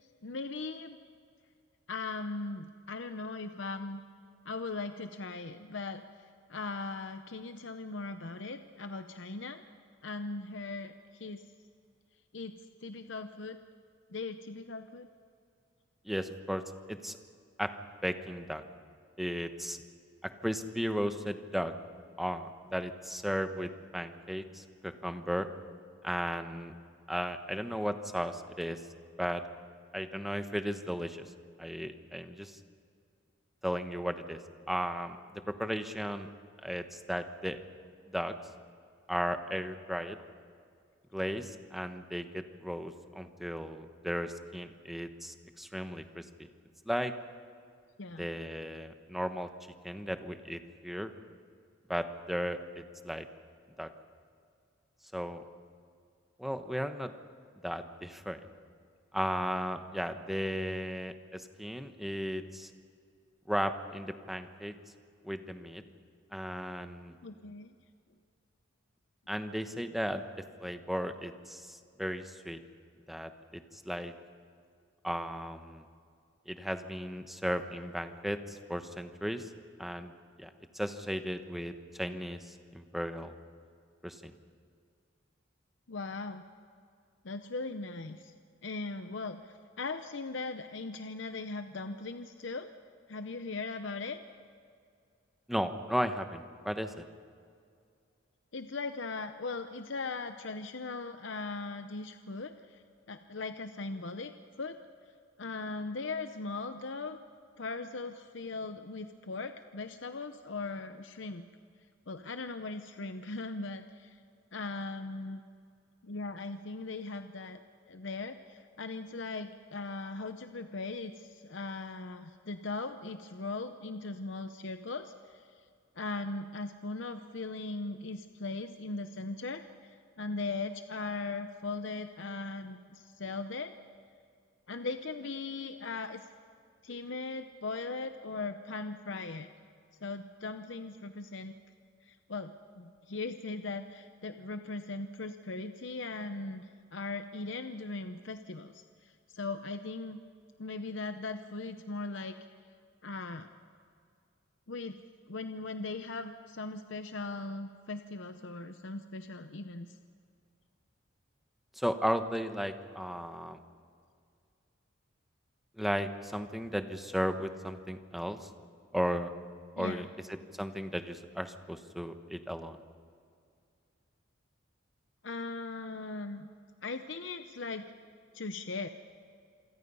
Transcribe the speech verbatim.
Maybe um I don't know if um I would like to try it, but uh, can you tell me more about it, about China and her his its typical food, their typical food? Yes, of course. It's a Peking duck. It's a crispy roasted duck uh, that it's served with pancakes, cucumber, and uh, I don't know what sauce it is, but I don't know if it is delicious. I I'm just telling you what it is. Um, the preparation it's that the ducks are air dried, glazed, and they get roast until their skin is extremely crispy. It's like Yeah. the normal chicken that we eat here, but there it's like duck. So, well, we are not that different. Uh, yeah, the skin it's wrapped in the pancakes with the meat, and Okay. and they say that the flavor it's very sweet. That it's like um, it has been served in banquets for centuries, and yeah, it's associated with Chinese imperial cuisine. Wow, that's really nice. And well, I've seen that in China they have dumplings too. Have you heard about it? No, no, I haven't. What is it? It's like a well, it's a traditional uh, dish food, uh, like a symbolic food. Um, they are small though, parcels filled with pork, vegetables, or shrimp. Well, I don't know what is shrimp, but um, yeah, I think they have that there. And it's like uh, how to prepare it. It's uh, the dough. It's rolled into small circles and a spoon of filling is placed in the center and the edges are folded and sealed and they can be uh, steamed, boiled or pan fried. So dumplings represent, well, here it says that they represent prosperity and are eaten during festivals. So I think maybe that that food is more like uh, with when when they have some special festivals or some special events. So are they like um like something that you serve with something else, or or Yeah. is it something that you s- are supposed to eat alone? Um, I think it's like to share.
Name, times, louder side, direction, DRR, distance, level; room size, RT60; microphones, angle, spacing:
voice 1, 0.2-1.0 1.9-4.0 4.4-6.0 6.5-9.6 10.0-11.4 12.3-13.6 14.1-15.1 48.0-48.3 67.2-67.7 85.9-86.4 87.2-88.3 88.6-92.7 93.1-94.2 98.5-104.3 104.6-104.8 105.4-107.2 107.6-111.5 112.1-114.2 114.5-115.4 116.0-117.6 117.9-125.5 126.0-133.7 134.7-136.2 136.8-139.5 140.0-141.5 142.0-150.2 150.6-152.3 153.0-153.5 154.7-155.0 155.3-160.0 169.8-170.0 175.2-176.5 176.8-177.8 178.3-178.9, left 3 dB, 65° left, 9 dB, 0.8 m, -39 dB
voice 2, 16.0-16.6 16.9-17.2 17.6-17.7 18.0-18.6 19.2-19.8 20.4-21.7 22.2-25.5 26.0-26.7 27.1-28.8 29.2-29.4 29.9-31.3 31.6-32.6 33.6-34.4 34.7-36.3 36.6-37.6 38.1-38.3 39.1-40.2 41.1-46.2 46.9-47.1 48.2-49.5 49.8-51.1 51.9-53.3 53.8-53.9 55.1-55.4 56.4-57.1 57.6-58.5 59.1-62.7 63.5-64.7 65.2-65.8 66.3-67.1 69.3-70.2 70.6-72.6 73.1-74.1 75.0-75.8 76.5-79.5 79.8-80.1 80.4-83.3 84.0-84.3 95.5-97.0 161.8-163.6 165.8-168.5 168.9-169.3 169.8-170.1 170.6-172.8, equal, ahead, 8 dB, 1.1 m, -35 dB
27.5 x 24.0 x 5.5 m, 2.3 s
head